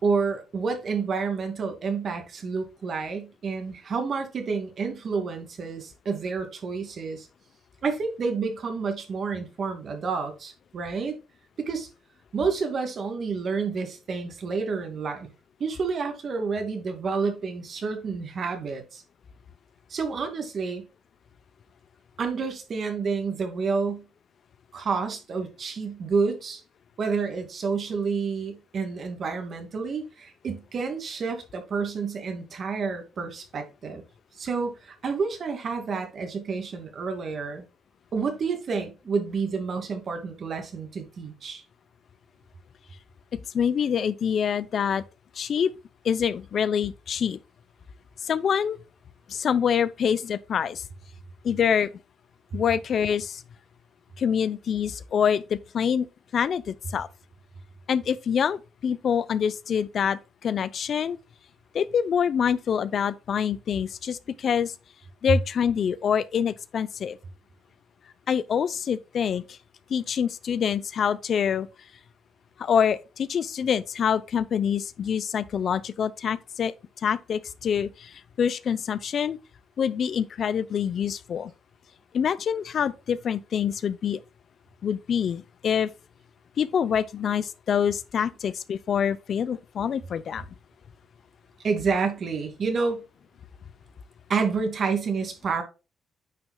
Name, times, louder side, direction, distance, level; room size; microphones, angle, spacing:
voice 1, 0.0-7.3 7.8-11.2 11.6-11.9 12.3-15.3 15.6-19.0 19.9-20.8 22.2-24.0 24.7-26.6 27.0-34.0 34.4-37.6 38.1-41.6 91.6-93.0 94.3-95.6, right 5 dB, 50° right, 2.2 m, -29 dB
voice 2, 43.5-45.0 45.3-45.7 46.0-47.4 48.2-48.8 49.3-50.8 51.4-51.9 52.5-53.4 54.2-56.1 56.3-57.1 57.9-61.2 61.7-64.7 65.2-67.2 68.3-69.6 69.9-71.7 72.6-76.7 77.0-79.4 79.8-81.5 82.1-84.2 84.8-85.9 86.6-90.4, left 7 dB, 55° left, 0.5 m, -26 dB
9.3 x 5.9 x 2.2 m
cardioid pair, 90°, 0 cm